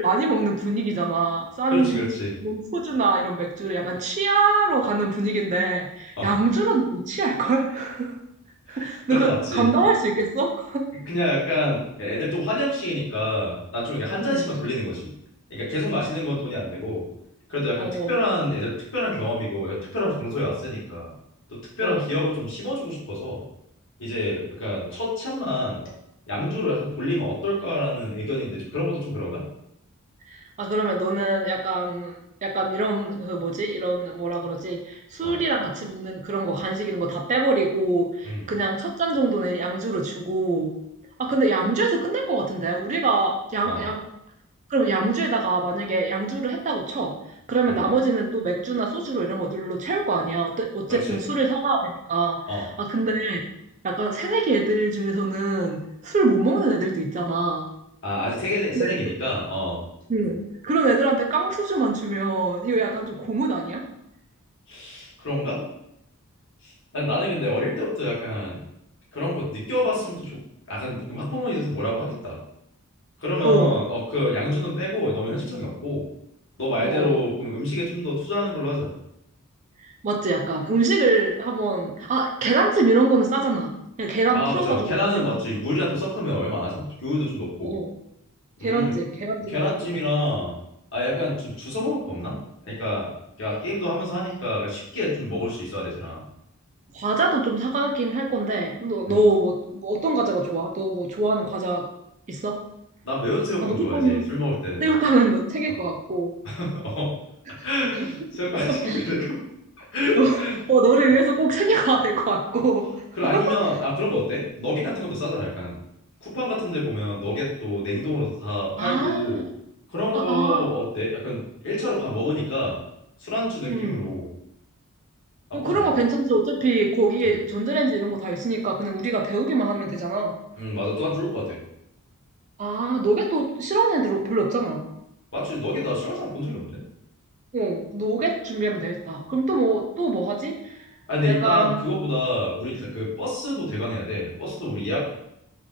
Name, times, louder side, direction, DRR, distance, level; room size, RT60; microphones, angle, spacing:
voice 1, 0.0-2.1 2.4-8.2 8.7-10.8 14.3-14.4 17.8-18.1 21.8-22.0 30.3-32.2 32.4-40.7 41.2-44.0 44.7-47.1 47.5-53.4 53.8-57.7 58.7-58.9 60.1-63.8 73.4-73.7 76.8-77.2 80.0-83.7 84.0-85.2 87.6-87.9 88.6-90.0 96.9-101.9 102.3-102.6 103.6-104.2 104.8-106.3 107.6-107.7 107.9-108.1 108.6-109.0 110.2-110.4 110.7-112.9 113.3-113.4 118.8-119.4 120.1-120.7 123.7-124.0 125.5-130.4 132.6-134.8 137.5-140.8 141.2-141.8, right 3 dB, 35° right, 1 dB, 0.4 m, -24 dB
voice 2, 1.7-2.3 6.2-6.3 8.7-8.8 9.1-9.7 10.9-15.1 15.5-17.0 17.5-21.1 21.5-23.4 24.0-25.8 26.3-29.4 35.2-35.4 38.2-38.4 43.6-43.8 47.7-47.8 50.9-51.2 52.5-52.6 58.0-59.8 64.7-65.6 66.9-68.6 69.1-70.4 70.7-72.4 73.2-76.0 76.6-78.9 84.3-87.8 88.6-88.9 89.5-90.6 90.9-92.4 92.6-93.1 93.4-96.2 99.1-99.2 103.0-104.8 106.4-107.1 107.6-109.4 109.9-110.6 113.2-115.8 116.2-119.4 119.9-122.8 123.2-124.3 125.5-125.9 127.2-127.3 130.6-131.6 135.3-136.8 141.1-145.0, left 1 dB, 60° left, -5 dB, 1.3 m, -27 dB
3.3 x 2.4 x 3.7 m, 0.79 s
head